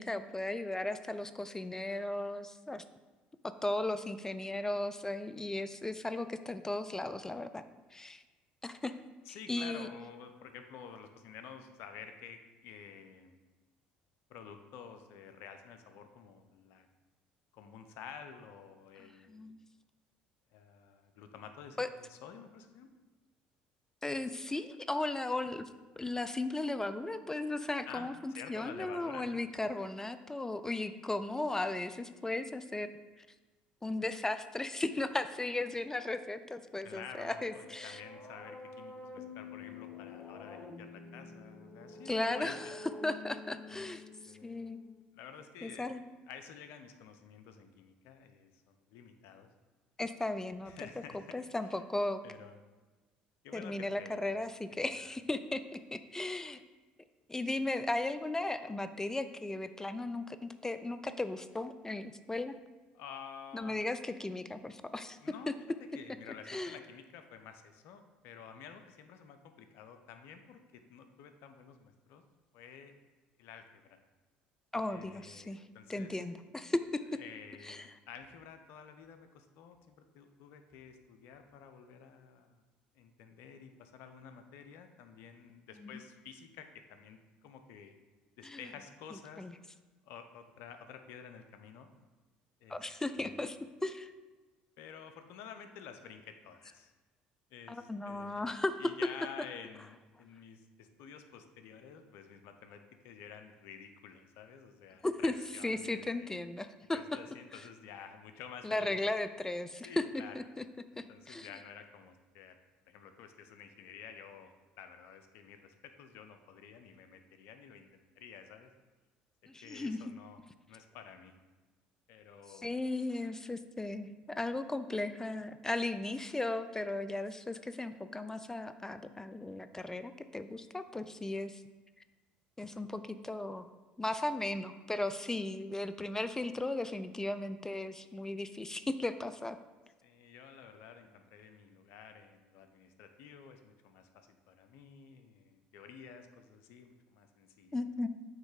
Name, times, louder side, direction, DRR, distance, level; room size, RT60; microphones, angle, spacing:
voice 1, 0.0-2.8 3.6-7.6 7.9-8.2 8.6-9.0 9.5-9.9 19.0-19.6 21.8-21.9 24.0-25.7 26.0-32.9 33.2-33.3 33.8-38.0 42.1-44.9 45.6-46.0 50.0-50.9 51.3-52.2 53.5-56.6 57.3-62.5 63.5-65.2 66.5-66.8 74.7-75.6 75.9-77.0 77.6-77.9 85.8-86.0 88.4-88.7 89.1-89.5 92.7-94.1 97.7-98.8 105.0-105.3 105.6-107.2 108.6-110.6 111.0-111.5 119.5-120.0 122.5-131.6 132.6-133.7 134.0-139.6 147.7-148.1, left 2 dB, 10° left, 11 dB, 0.4 m, -36 dB
voice 2, 9.3-13.4 14.3-16.9 17.5-19.5 20.5-22.9 27.9-28.1 28.3-29.3 36.8-42.7 43.7-43.9 44.3-44.7 45.1-46.0 46.3-49.5 50.7-51.3 52.2-52.6 53.4-54.2 54.9-55.1 62.9-63.8 65.2-65.5 65.9-72.2 72.5-72.9 73.4-74.0 74.9-76.2 77.2-82.6 83.0-88.0 88.4-89.5 90.0-91.9 92.6-92.9 93.2-93.4 94.8-96.9 97.5-98.4 98.8-106.3 106.9-109.0 109.7-110.3 111.1-112.6 112.9-118.7 119.6-120.4 120.7-121.3 122.1-122.7 140.0-147.8, left 7 dB, 70° left, 8 dB, 0.6 m, -51 dB
sound 1, 37.2-45.0, left 3 dB, 40° left, 0.8 m, -49 dB
7.5 x 3.1 x 4.8 m, 1.2 s
hypercardioid pair, 70°, 4 cm